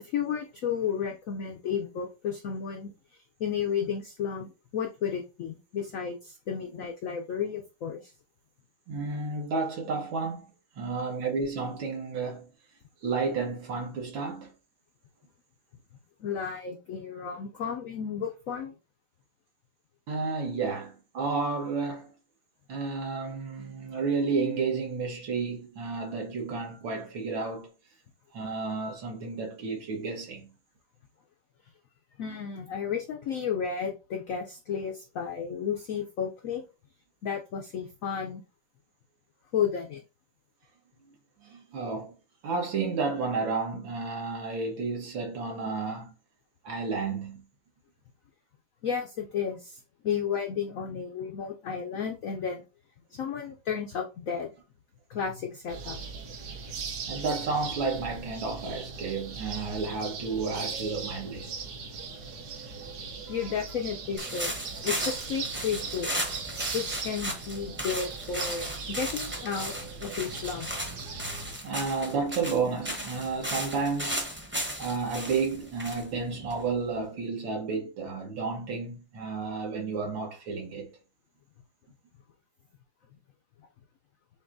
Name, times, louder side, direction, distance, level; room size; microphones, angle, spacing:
voice 1, 0.0-8.1 16.2-18.7 32.2-36.6 37.2-38.4 39.5-40.0 48.8-52.6 53.1-54.5 55.1-56.0 63.3-64.5 64.8-66.1 66.7-69.7 70.0-70.7, left 7 dB, 90° left, 0.7 m, -32 dB
voice 2, 8.9-12.5 13.0-14.5 20.1-22.1 22.7-27.7 28.3-30.5 41.0-41.2 41.4-42.2 42.4-46.1 46.6-47.4 57.1-61.5 71.6-74.3 74.8-80.9, right 4 dB, 80° right, 2.1 m, -31 dB
sound 1, 55.7-71.6, right 5 dB, 65° right, 1.2 m, -39 dB
sound 2, 64.2-77.0, equal, 15° right, 0.5 m, -36 dB
6.9 x 2.9 x 2.6 m
omnidirectional pair, 2.1 m